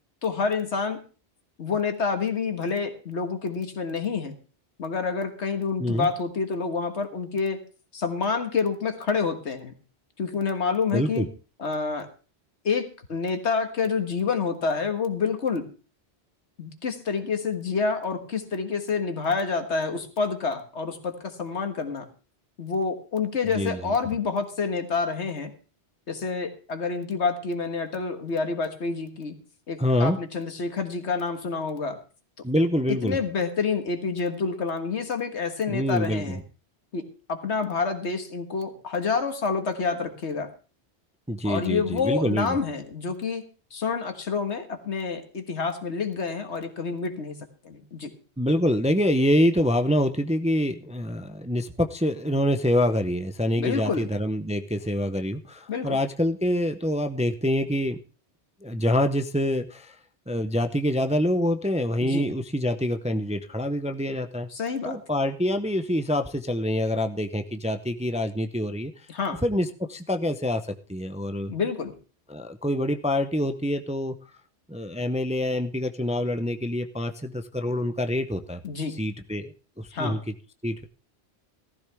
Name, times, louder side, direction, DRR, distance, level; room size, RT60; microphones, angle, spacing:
voice 1, 0.2-1.0 1.6-4.3 4.8-7.6 7.9-9.7 10.2-11.3 11.6-12.1 12.6-15.7 16.6-22.1 22.6-25.5 26.1-29.4 29.7-32.0 32.9-36.4 36.9-40.5 41.4-43.4 43.7-47.4 47.6-48.1 53.6-54.1 55.7-56.0 62.0-62.3 64.5-65.0 69.1-69.4 71.5-71.9 78.6-78.9 79.9-80.2, left 5 dB, 85° left, 7 dB, 1.8 m, -28 dB
voice 2, 10.9-11.3 23.5-23.8 29.8-30.2 32.4-33.2 35.7-36.4 41.3-42.6 48.4-58.0 58.6-60.0 60.3-64.5 64.8-68.9 69.4-70.6 70.9-71.5 72.3-74.1 74.7-78.6 79.0-80.2 80.6-80.8, equal, 10° right, 8 dB, 0.5 m, -26 dB
15.5 x 13.5 x 3.5 m, 0.37 s
omnidirectional pair, 1.1 m